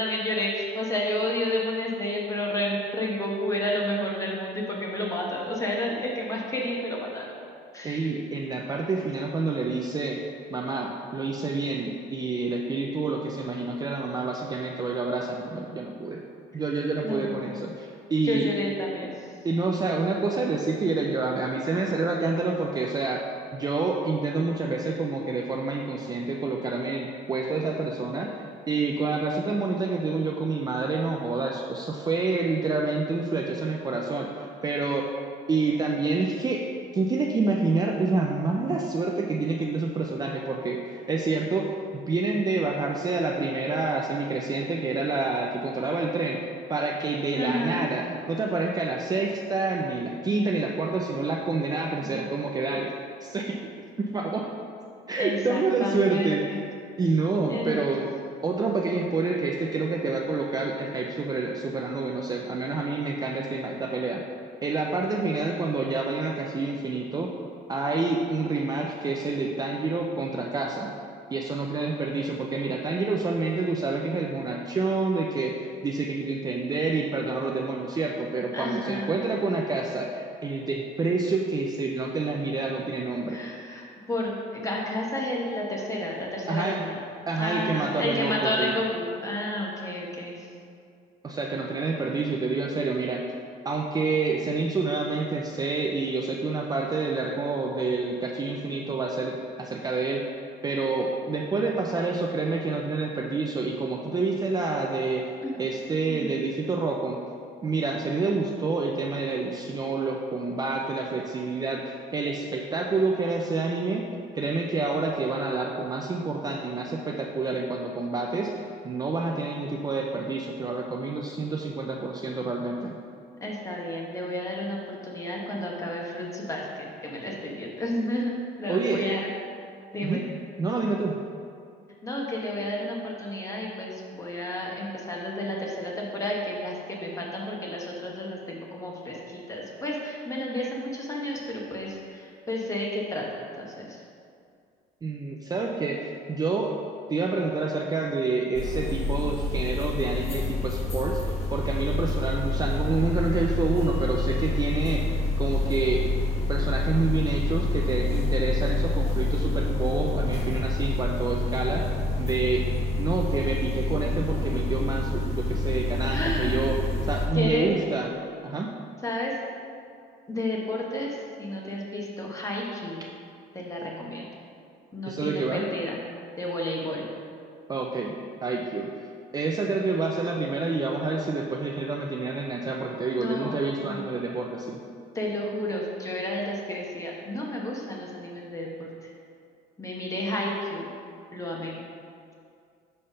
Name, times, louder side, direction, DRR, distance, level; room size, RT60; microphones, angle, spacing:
voice 1, 0.0-7.3 7.7-8.1 17.0-17.5 18.2-19.3 47.3-47.9 52.0-52.3 55.2-56.6 57.5-57.8 78.5-79.2 83.3-87.0 87.4-90.5 105.4-105.6 106.1-106.3 123.4-129.3 129.9-130.2 132.0-144.0 166.1-166.6 167.3-167.7 169.0-169.3 170.3-173.0 173.5-174.2 174.9-176.0 176.4-177.1 183.2-183.6 183.8-184.0 185.1-189.1 189.8-190.9 191.3-191.8, left 1 dB, 20° left, -2 dB, 1.0 m, -31 dB
voice 2, 7.8-10.2 10.5-16.2 16.5-18.5 19.4-23.2 23.5-28.3 28.7-35.1 35.5-36.6 36.9-41.7 41.9-46.4 46.7-52.9 53.2-53.6 54.0-54.5 55.1-56.4 57.0-58.1 58.4-64.2 64.6-67.3 67.7-70.9 71.3-83.4 86.5-86.8 87.3-88.7 91.2-93.2 93.6-100.2 100.6-105.3 105.6-107.2 107.6-114.1 114.3-118.5 118.8-123.0 128.7-129.1 130.0-130.2 130.6-131.2 145.0-146.7 147.1-151.2 151.5-155.0 155.4-156.0 156.5-161.9 162.2-162.6 163.0-166.8 167.0-168.1 168.4-168.7 175.1-175.7 177.7-179.1 179.3-184.8, right 3 dB, 25° right, 0 dB, 0.4 m, -28 dB
sound 1, 148.5-167.3, left 2 dB, 35° left, 1.3 m, -27 dB
5.4 x 3.3 x 5.4 m, 2.3 s
cardioid pair, 110°, 17 cm